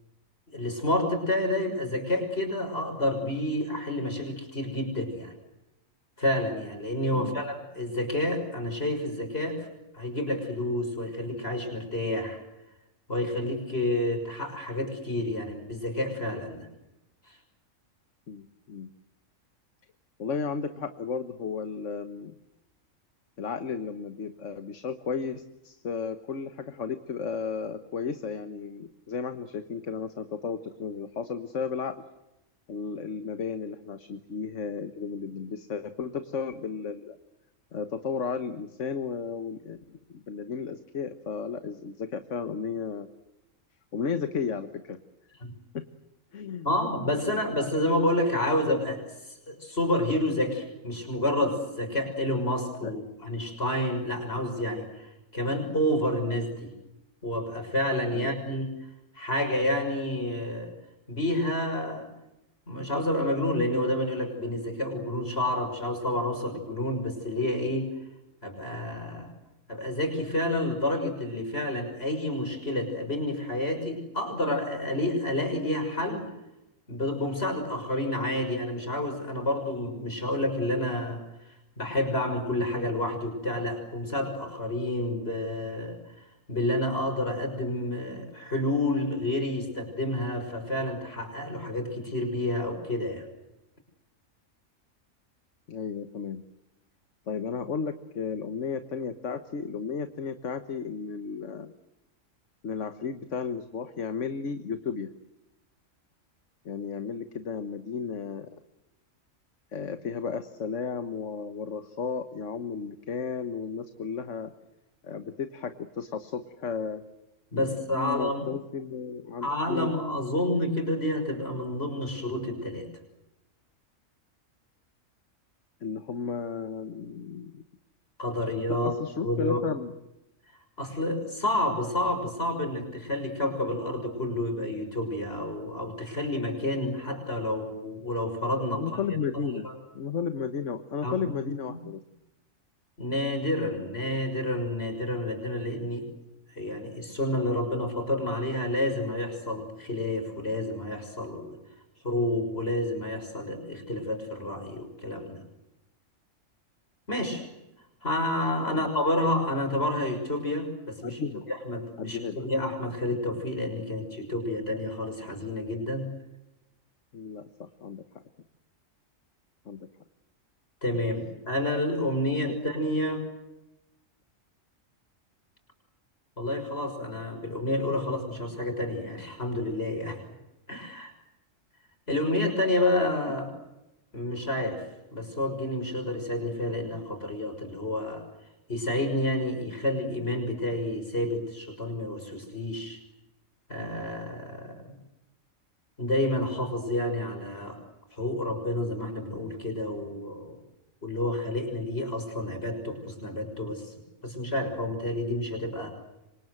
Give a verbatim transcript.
السمارت بتاعي ده يبقى ذكاء كده اقدر بيه احل مشاكل كتير جدا يعني. فعلا يعني، لان هو فعلا الذكاء، انا شايف الذكاء هيجيب لك فلوس وهيخليك عايش مرتاح وهيخليك آه، تحقق حاجات كتير يعني بالذكاء فعلا ده. مم. مم. والله عندك حق برضه. هو ال- العقل لما بيبقى بيشتغل كويس، آه، كل حاجة حواليه بتبقى كويسة يعني. زي ما احنا شايفين كده مثلا التطور التكنولوجي اللي حاصل بسبب العقل. ال- المباني اللي احنا عايشين فيها، الهدوم اللي بنلبسها، كل ده بسبب ال- آه، تطور عقل الإنسان و- والبني آدمين الأذكياء. فلا، الذكاء فعلا أمنية أمنية ذكية على فكرة. اه بس انا بس زي ما بقول لك عاوز ابقى س- سوبر هيرو ذكي، مش مجرد ذكاء ايلون ماسك واينشتاين، لا انا عاوز يعني كمان اوفر الناس دي، وابقى فعلا يعني حاجه يعني آه، بيها. مش عاوز ابقى مجنون، لان هو دايما يقول لك بين الذكاء والجنون شعره، مش عاوز طبعا اوصل للجنون، بس اللي هي ايه، ابقى ابقى ذكي فعلا لدرجه اللي فعلا اي مشكله تقابلني في حياتي اقدر الاقي الاقي ليها حل ب- بمساعده اخرين عادي. انا مش عاوز، انا برضو مش هقول لك اللي انا بحب اعمل كل حاجه لوحدي وبتاع، لا بمساعده اخرين، ب... باللي انا اقدر اقدم حلول غيري يستخدمها ففعلا تحقق له حاجات كتير بيها او كده يعني. أيوه تمام. طيب أنا هقول لك الأمنية التانية بتاعتي. الأمنية التانية بتاعتي إن ال- إن العفريت بتاع المصباح يعمل لي يوتوبيا. يعني يعمل لي كده مدينة آه، فيها بقى السلام و- والرخاء يعم المكان، والناس كلها آه، بتضحك وبتصحى الصبح آه، بس على مبتسم وعندك على نور. ما اظن كده دي هتبقى من ضمن الشروط الثلاثه. اللي هم لا، قدريات، أصل الشروط قدرات. ثلاثة. اصل صعب صعب صعب انك تخلي كوكب الارض كله يبقى يوتوبيا، او او تخلي مكان حتى لو ولو فرضنا أنا طالب قرية مدينة صغيرة. أنا طالب مدينة أنا طالب أو مدينة واحدة بس. نادرا نادرا نادرا نادرا، لاني يعني السنة اللي ربنا فطرنا عليها لازم هيحصل خلاف، ولازم هيحصل حروب، ولازم هيحصل اختلافات في الرأي والكلام ده. ماشي. ها انا اعتبرها انا اعتبرها يوتوبيا، بس مش عديها يوتوبيا احمد مش عديها لي. يوتوبيا احمد خالد توفيق، لان كانت يوتوبيا تانية خالص حزينة جدا. لا صح، عندك حق كده. عندك حق. تمام. انا الامنية التانية، والله خلاص انا بالامنية الاولى خلاص مش عاوز حاجة تانية يعني الحمد لله يعني. الامنية التانية بقى مش عارف، بس هو الجني مش هيقدر يساعدني فيها لانها قدريات، اللي هو يساعدني يعني يخلي الايمان بتاعي ثابت، الشيطان ما يوسوسليش، آه، دايما احافظ يعني على حقوق ربنا زي ما احنا بنقول كده، و... واللي هو خلقنا ليه اصلا عبادته وحسن عبادته. بس بس مش عارف، هو متهيألي دي مش هتبقى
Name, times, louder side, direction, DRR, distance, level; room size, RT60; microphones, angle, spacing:
voice 1, 0.5-5.3 6.2-9.7 9.9-12.4 13.1-16.7 17.3-17.4 45.4-45.5 46.6-49.0 49.5-56.7 57.2-58.7 59.1-60.7 61.1-62.1 62.7-67.9 68.4-69.3 69.7-76.3 76.9-81.2 81.8-93.3 117.5-118.5 119.4-122.9 128.2-129.0 129.2-129.6 130.8-138.8 139.6-139.7 141.0-141.2 141.4-141.8 143.0-146.1 146.5-151.6 152.0-155.4 157.1-157.5 158.0-161.2 161.6-166.1 170.8-173.3 176.4-180.2 180.7-181.1 182.1-183.5 184.1-188.2 188.7-193.0 193.7-195.0 196.0-197.8 198.1-200.6 201.0-203.9 204.2-205.9, left 1 dB, 50° left, 5 dB, 6.5 m, -29 dB
voice 2, 18.3-18.9 20.2-22.3 23.4-32.0 32.7-37.2 37.7-43.1 43.9-45.0 45.7-45.8 46.3-46.7 47.1-47.6 52.8-52.9 58.1-58.3 95.7-96.4 97.3-101.7 102.6-105.1 106.6-108.5 109.7-114.5 115.0-117.0 117.5-119.9 125.8-127.6 128.7-129.9 138.7-139.7 139.9-142.0 158.7-158.9 161.0-161.4 162.0-162.4 167.1-168.0 169.6-169.9, left 6 dB, 65° left, 9 dB, 1.6 m, -34 dB
27.5 x 25.0 x 7.9 m, 0.93 s
omnidirectional pair, 1.3 m